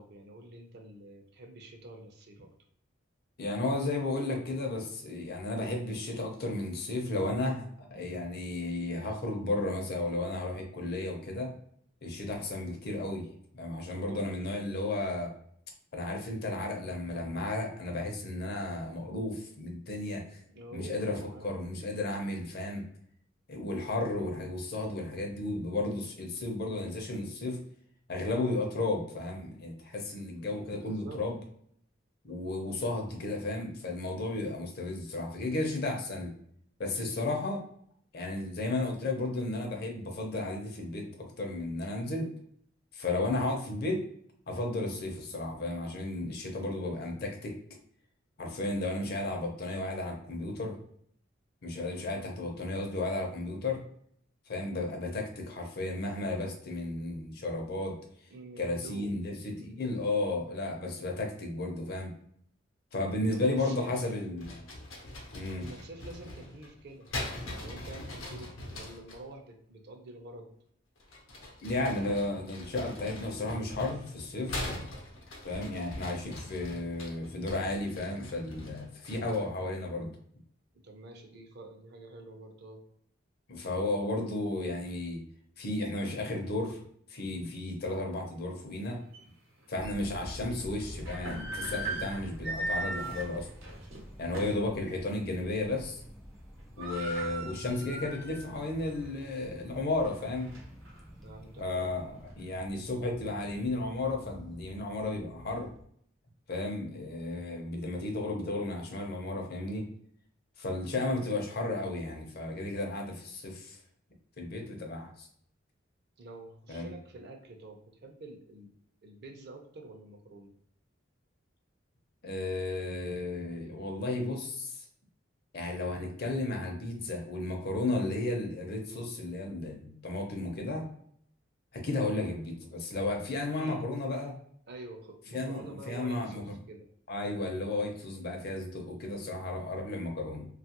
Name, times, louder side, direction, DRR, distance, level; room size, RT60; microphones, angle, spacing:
voice 1, 0.0-2.5 13.8-14.3 20.5-21.5 30.4-31.2 58.3-59.2 59.5-59.9 63.3-64.0 65.6-67.1 67.5-70.5 75.6-75.9 80.8-82.8 101.2-101.9 116.2-118.7 119.0-120.5 133.3-133.8 134.7-136.9, right 2 dB, 55° right, 3 dB, 0.5 m, -47 dB
voice 2, 3.4-11.5 12.0-13.3 13.5-15.3 15.9-20.4 20.7-22.8 23.5-27.6 28.1-31.4 32.2-36.3 36.8-37.6 38.1-42.3 42.9-44.0 44.5-47.5 48.4-50.7 51.6-53.8 54.5-57.9 58.6-62.1 62.9-64.6 65.3-65.7 71.6-74.6 75.4-80.1 83.5-85.2 85.6-86.8 87.1-89.0 89.7-93.5 94.2-96.0 96.8-100.5 101.6-102.0 102.4-105.7 106.5-109.8 110.6-113.8 114.4-115.3 116.7-116.9 122.2-124.8 125.5-130.9 131.7-134.3 135.3-136.5 137.1-140.5, left 2 dB, 55° left, 2 dB, 0.6 m, -33 dB
sound 1, 64.4-69.2 71.0-79.6, left 1 dB, 90° left, 0.7 m, -42 dB
sound 2, 89.1-89.2 89.8-89.9 90.8-94.7 95.1-95.3 95.6-96.0 96.3-96.4 96.6-98.5 98.9-99.0 99.7-101.0, right 2 dB, 90° right, 0.8 m, -38 dB
sound 3, 89.8-105.8, equal, ahead, 0.4 m, -48 dB
2.6 x 2.4 x 2.8 m, 0.64 s
head